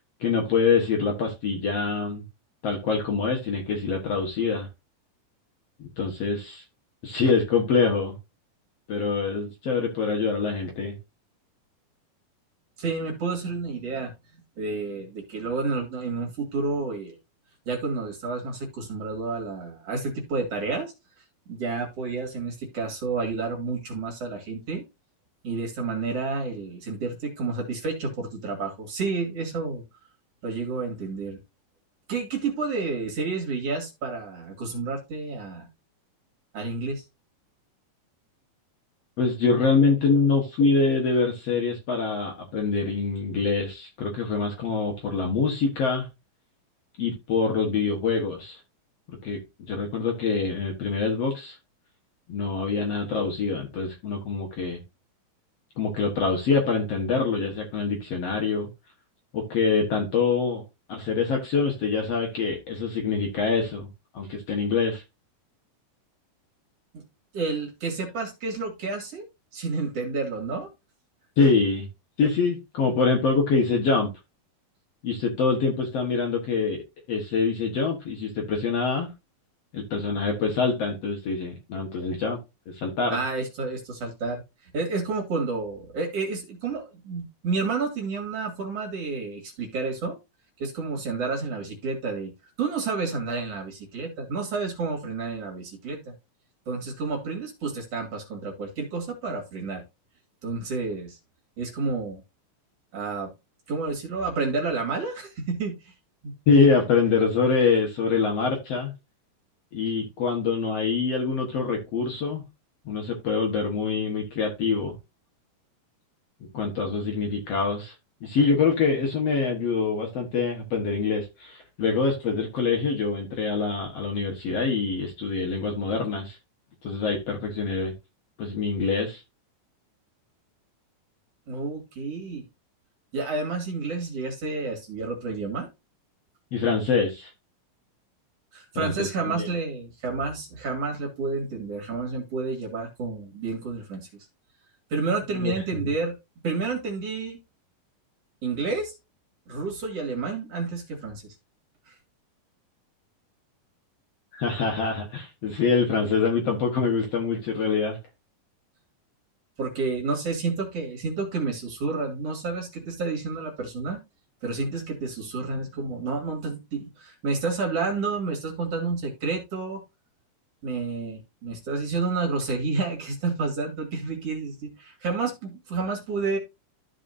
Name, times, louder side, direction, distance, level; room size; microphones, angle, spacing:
voice 1, 0.2-2.2 2.6-4.7 5.8-6.6 7.0-8.2 8.9-11.0 39.2-46.1 47.0-48.6 49.2-51.6 52.3-54.8 55.8-58.7 59.3-60.6 60.9-63.9 64.1-65.0 71.4-71.9 72.2-74.1 75.0-76.8 77.1-79.1 79.7-82.4 82.7-83.2 106.5-108.9 109.7-112.4 112.9-114.9 116.5-117.9 118.2-126.4 126.8-127.9 128.4-129.2 136.5-137.3 138.8-139.5 145.4-145.5 154.3-158.0, left 4 dB, 55° left, 2.1 m, -25 dB
voice 2, 12.8-14.1 14.6-17.2 17.7-20.9 21.5-24.8 25.4-29.8 30.4-31.4 32.1-35.7 36.5-37.0 66.9-67.0 67.3-69.2 69.5-70.7 83.1-84.4 84.7-90.2 90.6-92.3 92.6-96.1 96.7-99.8 100.4-101.2 101.6-102.2 102.9-103.3 103.7-105.9 106.2-106.3 131.5-132.4 133.1-135.7 138.5-144.2 144.9-146.1 146.4-147.4 148.4-148.9 149.5-151.3 151.9-152.0 159.6-164.0 164.4-169.8 170.6-176.4, right 4 dB, 50° right, 2.8 m, -30 dB
13.5 x 5.1 x 2.6 m
omnidirectional pair, 4.0 m